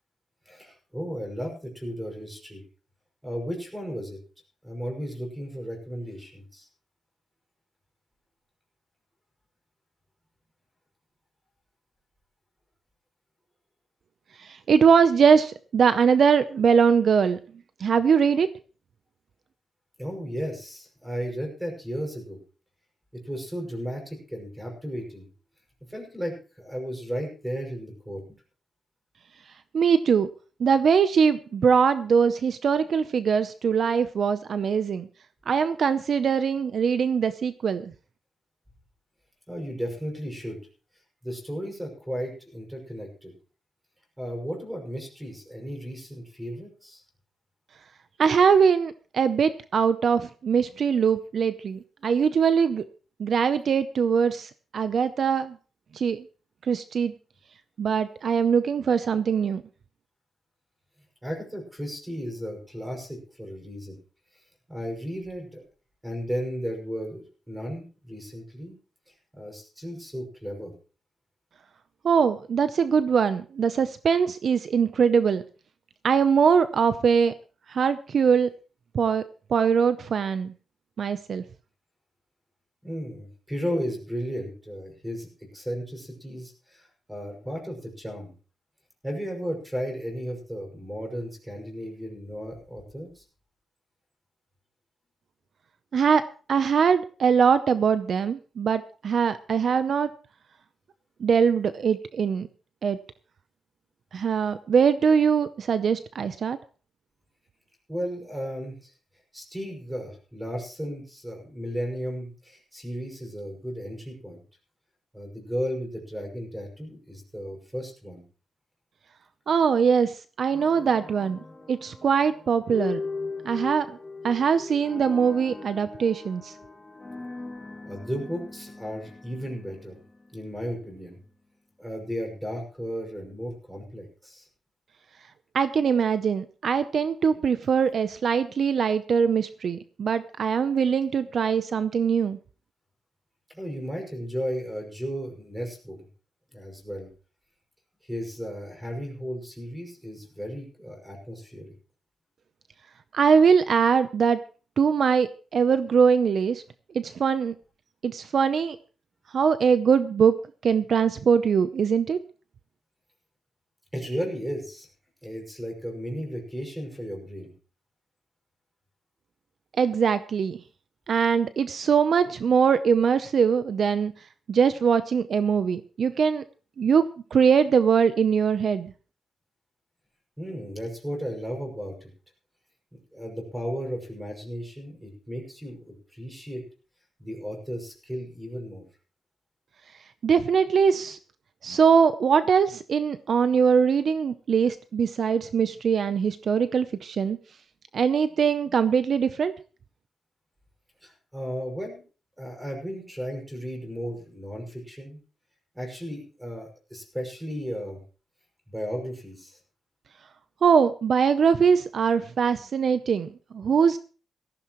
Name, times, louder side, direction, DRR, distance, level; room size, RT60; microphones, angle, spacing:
voice 1, 0.5-2.6 3.2-4.2 4.6-6.7 20.0-22.4 23.2-25.3 25.9-28.2 39.5-40.6 41.2-43.3 44.2-47.0 61.2-64.0 64.7-65.6 66.0-68.8 69.3-70.7 82.8-88.3 89.0-93.2 107.9-108.9 109.3-114.4 115.1-118.2 127.8-130.0 130.3-131.2 131.8-134.5 143.5-146.1 146.5-147.1 148.0-151.7 163.9-164.9 165.2-167.5 180.4-182.1 182.9-186.6 187.2-188.8 201.0-202.0 202.4-205.2 205.7-208.0 208.7-209.6, equal, 5° right, 2 dB, 5.9 m, -34 dB
voice 2, 14.4-17.4 17.8-18.5 29.7-30.3 30.6-35.1 35.5-37.9 48.2-52.8 53.2-55.6 55.9-56.2 56.7-57.1 57.8-59.6 72.0-75.4 76.0-77.3 77.7-78.5 78.9-79.2 79.5-80.5 81.0-81.4 95.9-96.2 96.5-100.1 101.2-102.5 102.8-103.0 104.1-106.6 119.5-121.4 121.7-123.0 123.4-123.9 124.2-126.5 135.5-142.4 153.1-154.4 154.8-156.6 156.9-157.5 158.0-158.8 159.3-160.4 160.6-162.2 169.8-170.6 171.1-174.1 174.5-176.4 176.8-177.1 177.3-178.9 190.2-191.2 191.6-197.4 197.9-199.5 210.6-214.0, right 6 dB, 60° right, 12 dB, 0.6 m, -22 dB
sound 1, 120.5-130.5, left 3 dB, 20° left, 1.8 m, -39 dB
17.5 x 14.5 x 3.1 m, 0.37 s
wide cardioid pair, 125°, 0 cm